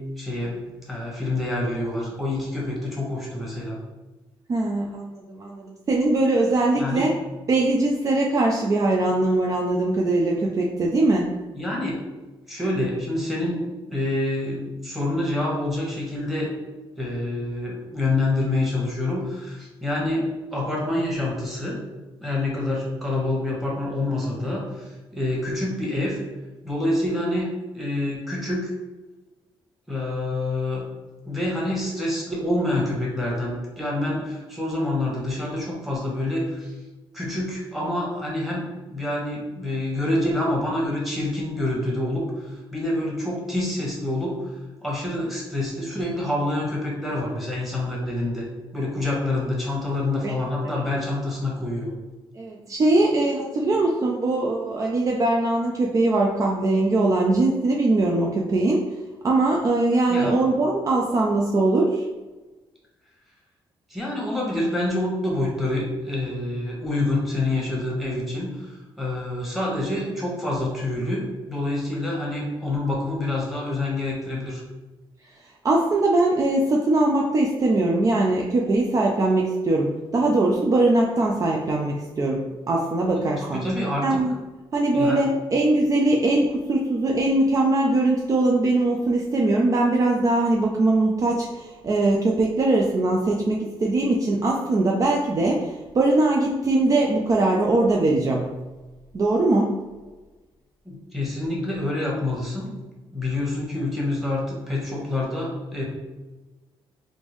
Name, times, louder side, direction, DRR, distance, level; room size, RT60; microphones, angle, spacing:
voice 1, 0.2-0.6 0.9-3.8 6.8-7.1 11.5-12.0 12.5-16.5 17.0-21.8 22.2-26.2 26.6-28.7 29.9-30.9 31.2-36.7 37.1-44.5 44.8-48.4 48.7-51.9 60.1-60.4 63.9-74.6 83.1-84.0 84.9-85.2 100.8-102.7 103.1-105.8, left 2 dB, ahead, -4 dB, 1.2 m, -27 dB
voice 2, 4.5-7.1 7.5-11.3 50.2-50.4 52.4-58.8 59.2-62.0 75.6-83.7 84.0-84.3 84.7-98.6 99.1-99.8, right 2 dB, 35° right, -1 dB, 0.4 m, -21 dB
3.5 x 2.6 x 3.1 m, 1.2 s
cardioid pair, 110°, 10 cm